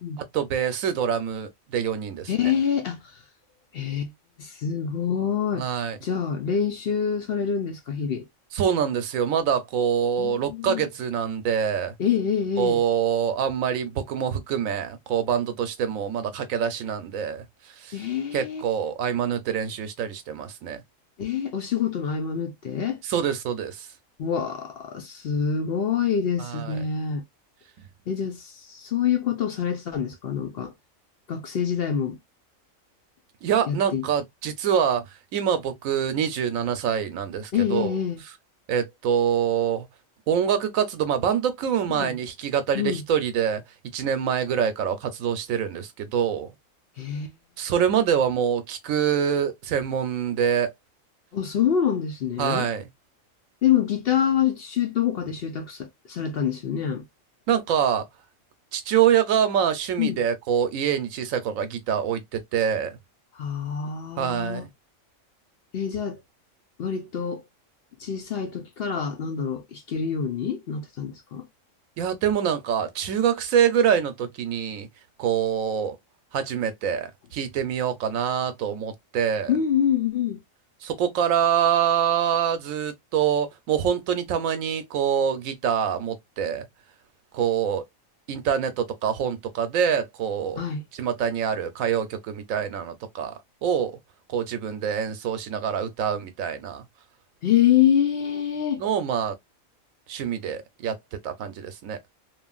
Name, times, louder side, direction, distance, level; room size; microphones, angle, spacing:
voice 1, 0.2-2.3 5.6-6.0 8.5-11.9 12.6-18.1 18.3-20.8 23.0-23.9 26.4-26.8 33.4-37.9 38.7-39.9 40.3-43.6 43.9-46.5 47.6-50.7 52.4-52.9 57.5-58.1 58.7-63.0 64.2-64.7 72.0-74.9 75.2-76.0 76.3-79.5 80.8-86.7 87.3-87.8 88.3-90.6 90.9-93.9 94.3-96.9 98.8-99.3 100.1-102.0, right 8 dB, 85° right, 1.1 m, -25 dB
voice 2, 2.3-3.2 3.7-4.1 4.4-5.7 6.0-8.3 10.2-10.8 12.0-12.8 17.9-18.6 21.2-23.0 24.2-27.2 28.1-30.7 31.3-32.2 33.7-34.0 37.5-38.2 41.9-42.2 42.7-43.0 47.0-47.3 51.3-52.7 53.6-57.1 60.0-60.2 63.3-64.7 65.7-66.2 66.8-67.4 68.0-71.4 79.5-80.4 90.6-90.8 97.4-98.8, left 8 dB, 55° left, 0.7 m, -26 dB
3.0 x 2.5 x 2.3 m
omnidirectional pair, 1.4 m